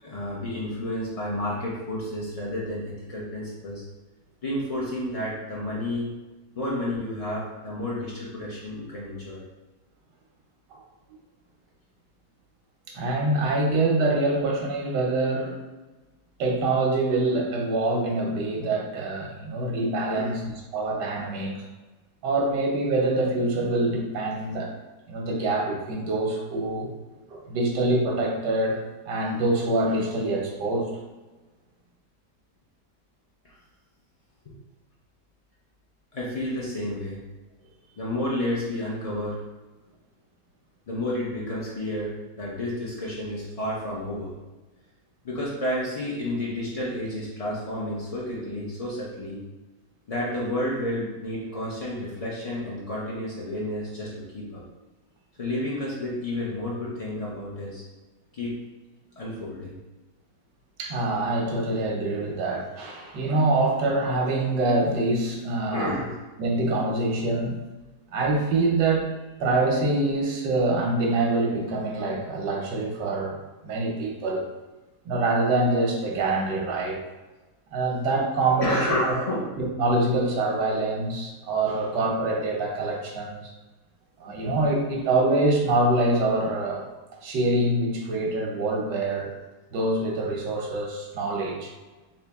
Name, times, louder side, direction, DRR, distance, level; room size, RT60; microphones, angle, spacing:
voice 1, 0.0-3.8 4.4-6.1 6.5-9.4 20.1-20.3 33.4-33.6 36.1-37.2 38.0-39.4 40.9-44.3 45.2-49.4 50.1-54.6 55.4-57.8 58.3-58.5 59.2-59.8 65.7-66.1 78.6-79.4, left 1 dB, 75° left, -6 dB, 0.3 m, -31 dB
voice 2, 12.9-15.6 16.4-20.4 20.7-21.5 22.2-24.7 25.1-26.9 27.3-28.8 29.1-30.9 60.8-66.0 66.4-67.6 68.1-74.4 75.0-77.0 77.7-79.1 79.6-83.5 84.2-86.9 87.2-89.3 89.7-91.7, right 2 dB, 90° right, 0 dB, 1.4 m, -25 dB
3.6 x 2.9 x 3.4 m, 1.2 s
omnidirectional pair, 1.8 m